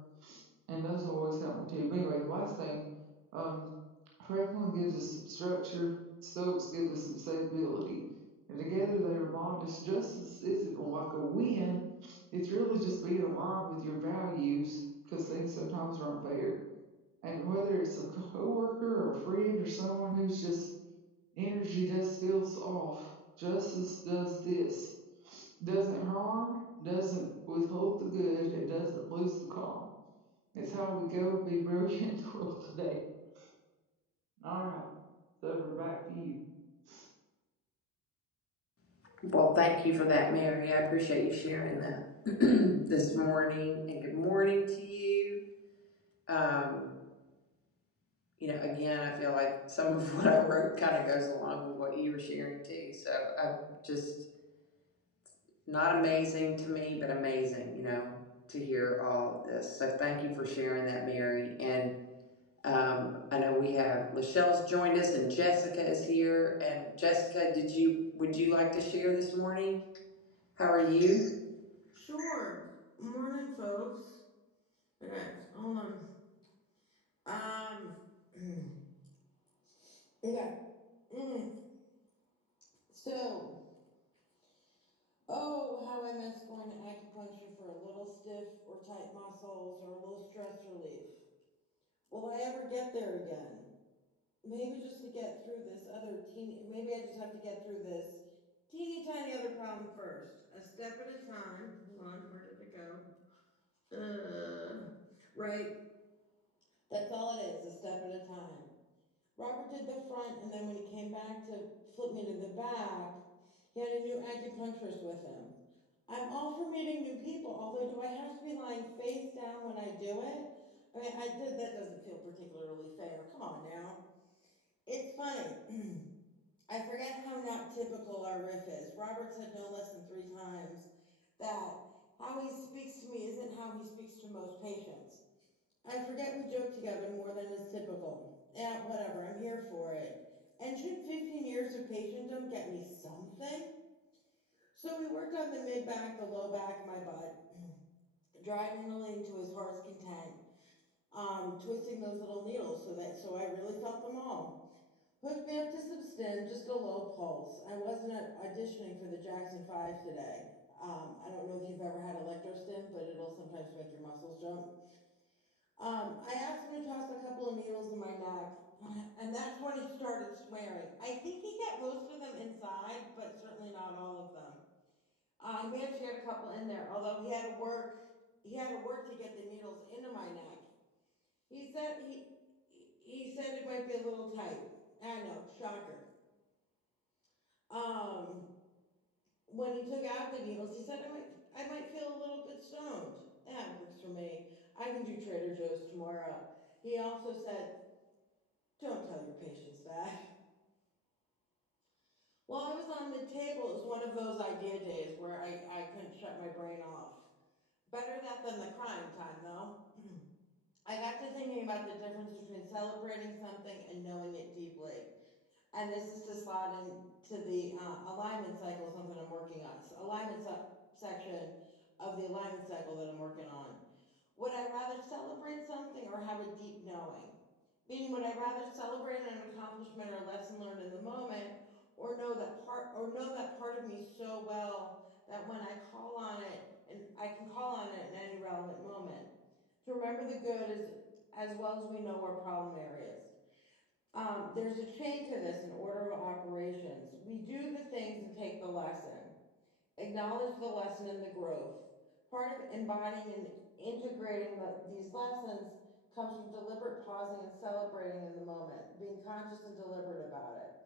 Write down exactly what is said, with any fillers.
and those will always help me too. But anyway, the last thing, um, Franklin gives us some structure, Stokes gives us some stability. And together they remind us justice isn't like a win, it's really just being aligned with your values, because things sometimes are unfair. And whether it's a coworker or a friend or someone whose just energy just feels off, justice does this. Doesn't harm, doesn't withhold the good, and doesn't lose the calm. It's how we go and be brilliant in the world today. Alright, Summer, back to you. Well, thank you for that, Mary. I appreciate you sharing that this morning. And good morning to you. Um, you know, again, I feel like some of what I wrote kind of goes along with what you were sharing too. So I just, not amazing to me, but amazing, you know, to hear all of this. So thank you for sharing that, Mary. And um, I know we have, Lachelle's joined us and Jessica is here. And Jessica, did you, would you like to share this morning? How are you? Sure. Morning, folks. Okay, hold on. Um, okay. Mm. So, oh, how I miss going to acupuncture for a little stiff or tight muscles or a little stress relief. Will I ever get there again? Maybe just to get through this other teeny, maybe I just have to get through this teeny tiny other problem first. A step at a time. Hold on, where did it go? Uh, right. That's all it is, a step at a time. Robert did the front, and then when he came back to flip me to the back, he had a new acupuncturist with him. I'm all for meeting new people, although do I have to be lying face down when I do it? I mean, I did, that doesn't feel particularly fair. Come on now. It's funny. I forget how not typical our riff is. Robert said no less than three times that how he speaks to me isn't how he speaks to most patients. I forget we joke together more than is typical. Yeah, whatever, I'm here for it. And shouldn't fifteen years of patientdom get me something? So we worked on the mid-back, the low back, my butt, driving the lane to his heart's content, um, twisting those little needles so that so I really felt them all. Hooked me up to some stim, just a low pulse. I wasn't auditioning for the Jackson five today. Um, I don't know if you've ever had electrostim, but it'll sometimes make your muscles jump. Um, I asked him to toss a couple of needles in my neck, and that's when he started swearing. I think he got most of them inside, but certainly not all of them. Uh, he managed to get a couple in there, although he had to work. He had to work to get the needles into my neck. He said he he said it might be a little tight. I know, shocker. Um, when he took out the needles, he said I might I might feel a little bit stoned. That works for me. I can do Trader Joe's tomorrow. He also said, don't tell your patients that. While I was on the table, it was one of those idea days where I, I couldn't shut my brain off. Better that than the crying time, though. I got to thinking about the difference between celebrating something and knowing it deeply. And this is to slide into the uh, alignment cycle, something I'm working on. So alignment section of the alignment cycle that I'm working on. Would I rather celebrate something or have a deep knowing? Meaning, would I rather celebrate an accomplishment or a lesson learned in the moment, or know that part, or know that part of me so well that when I call on it, and I can call on it in any relevant moment, to remember the good as as well as we know our problem areas. Um, there's a chain to this, an order of operations. We do the things and take the lesson, acknowledge the lesson and the growth. Part of embodying and integrating the, these lessons comes from deliberate pausing and celebrating in the moment, being conscious and deliberate about it.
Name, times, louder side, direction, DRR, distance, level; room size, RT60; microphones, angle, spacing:
voice 1, 0.7-2.8 3.3-3.7 4.2-5.9 6.2-8.0 8.5-16.5 17.2-20.7 21.4-23.1 23.4-24.9 25.2-29.9 30.5-33.0 33.4-33.5 34.4-34.8 35.4-36.4 36.9-37.1, right 2 dB, 85° right, -2 dB, 1.4 m, -35 dB
voice 2, 39.2-45.4 46.3-46.9 48.4-53.5 53.8-54.1 55.7-58.2 58.5-61.9 62.6-69.8 70.6-71.3 72.2-72.3, left 2 dB, 30° left, 0 dB, 2.3 m, -31 dB
voice 3, 71.9-72.7 73.0-74.2 75.0-76.1 77.3-78.0 78.3-78.8 79.7-80.5 81.1-81.5 82.9-83.6 85.3-91.1 92.1-93.7 94.4-98.2 98.7-103.4 103.9-104.9 105.2-105.7 106.9-108.7 109.4-113.1 113.5-115.5 116.1-120.5 120.9-124.0 124.4-124.5 124.9-126.1 126.7-130.8 131.4-131.7 132.2-135.0 135.8-140.1 140.6-143.7 144.6-147.8 148.3-150.7 151.1-154.5 155.2-165.0 165.8-168.5 168.8-174.6 175.4-178.1 178.4-180.6 181.5-182.2 182.7-184.6 185.0-186.0 187.7-188.4 189.5-191.3 191.5-196.4 196.8-197.7 198.8-200.3 202.5-207.1 207.9-210.2 210.8-215.0 215.7-220.6 220.9-221.5 222.0-223.8 224.4-227.3 227.9-234.9 235.3-239.2 239.9-240.9 241.3-243.2 243.5-243.8 244.1-249.3 250.0-251.7 252.3-253.5 253.8-255.7 256.1-260.7, left 1 dB, 10° left, -7 dB, 2.8 m, -43 dB
9.0 x 8.4 x 2.5 m, 1.1 s
hypercardioid pair, 50°, 45 cm